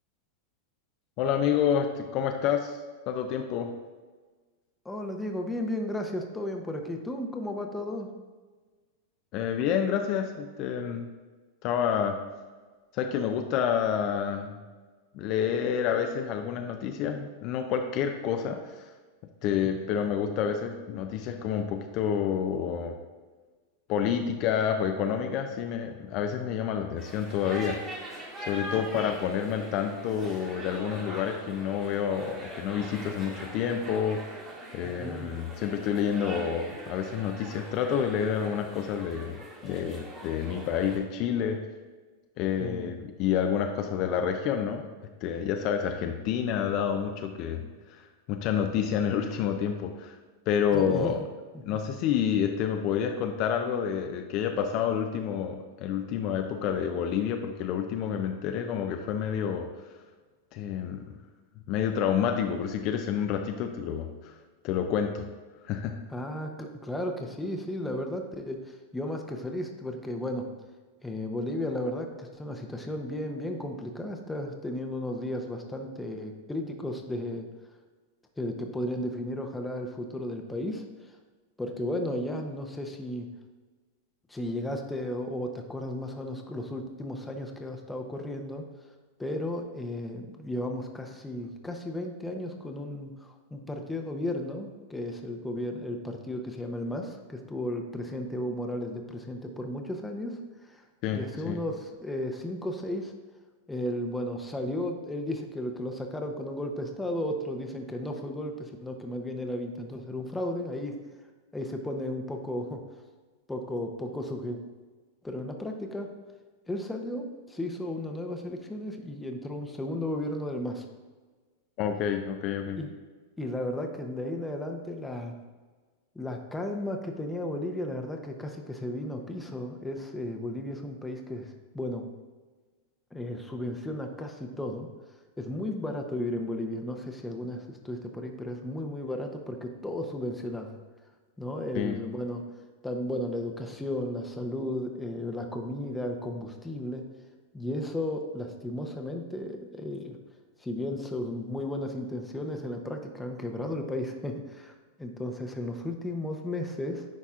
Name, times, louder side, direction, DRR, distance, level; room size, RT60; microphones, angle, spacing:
voice 1, 1.2-2.8 3.1-3.7 9.3-11.0 11.6-12.2 12.9-14.6 15.1-18.9 19.4-23.0 23.9-27.8 28.4-34.3 34.7-41.6 42.4-44.9 45.2-47.6 47.9-50.2 50.5-51.2 51.6-59.7 60.5-61.1 61.7-64.3 64.6-65.3 65.7-66.0 101.0-101.2 101.5-101.6 121.8-122.8 141.7-142.0, left 8 dB, 45° left, 5 dB, 0.5 m, -29 dB
voice 2, 4.8-8.1 34.8-35.4 42.6-43.0 47.6-47.7 50.7-51.1 51.5-51.6 66.1-70.5 71.0-77.5 78.4-80.8 81.6-83.3 84.3-88.7 89.2-100.8 101.1-103.1 103.7-111.0 111.5-112.9 113.5-114.6 115.2-116.1 116.7-120.8 122.8-122.9 123.4-125.3 126.1-132.1 133.1-134.9 135.4-140.8 141.4-142.4 142.8-147.1 147.5-150.2 150.6-157.0, left 1 dB, 10° left, 3 dB, 0.7 m, -34 dB
sound 1, 27.0-41.0, right 1 dB, 25° right, 1.6 m, -42 dB
9.9 x 4.2 x 2.4 m, 1.3 s
hypercardioid pair, 120°, 0 cm